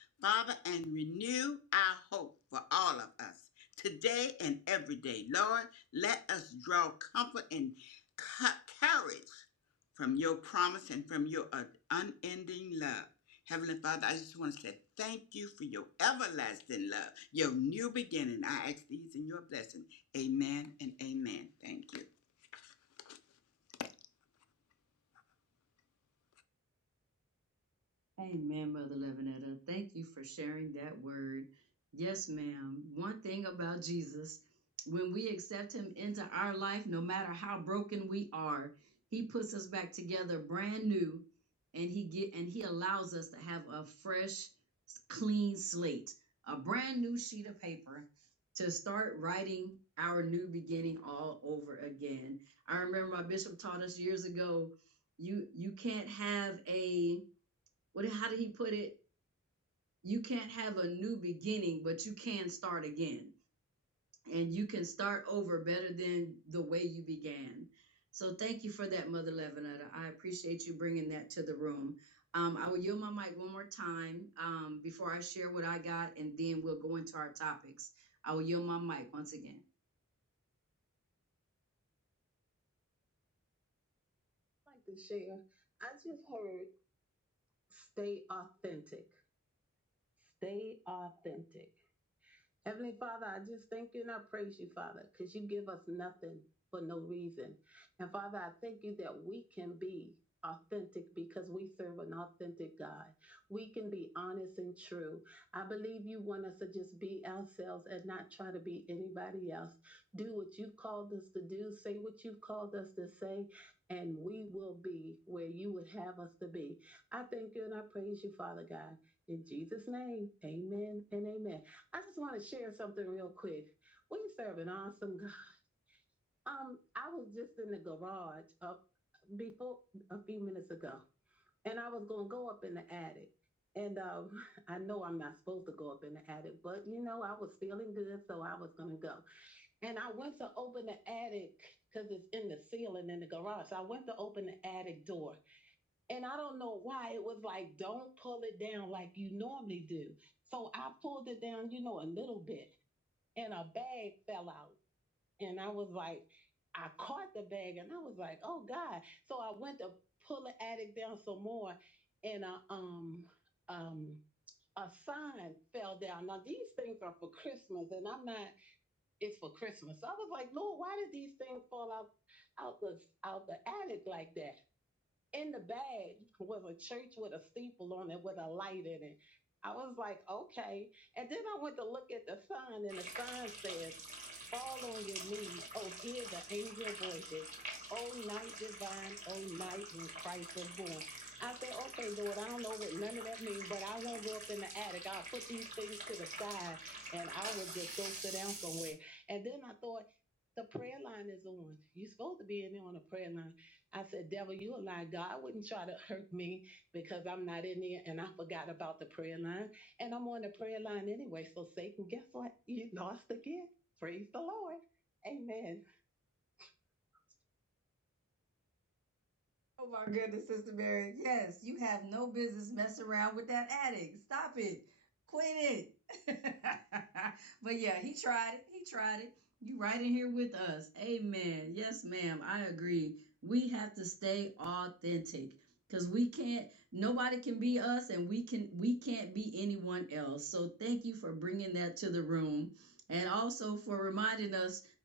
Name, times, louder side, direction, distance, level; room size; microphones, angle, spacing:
voice 1, 0.2-3.3 3.8-9.4 10.0-13.1 13.5-19.8 20.1-22.0 22.5-22.7 23.1-23.2 23.8-23.9, left 8 dB, 80° left, 0.4 m, -37 dB
voice 2, 28.2-31.5 31.9-34.4 34.9-38.7 39.1-41.2 41.7-44.5 45.1-46.0 46.5-48.0 48.6-52.4 52.7-54.7 55.2-57.2 57.9-58.9 60.0-63.3 64.2-67.7 68.1-71.9 72.3-77.9 78.2-79.6 219.8-224.8 225.3-229.3 229.6-233.1 233.4-235.5 235.9-244.8, right 3 dB, 80° right, 0.6 m, -38 dB
voice 3, 84.7-85.4 85.8-86.7 87.7-89.0 90.4-91.7 92.2-96.4 96.7-100.1 100.4-119.0 119.3-125.6 125.9-126.0 126.5-128.8 129.2-131.1 131.6-133.3 133.7-145.7 146.1-152.7 153.4-154.8 155.4-156.5 156.7-159.9 160.2-163.3 163.7-164.2 164.8-168.8 169.2-174.6 175.3-184.2 184.5-200.0 200.6-213.7 214.0-214.8 215.2-216.0 216.6-216.7, equal, 5° right, 0.3 m, -45 dB
sound 1, 182.9-198.9, right 2 dB, 30° right, 0.9 m, -47 dB
4.2 x 2.1 x 4.3 m
head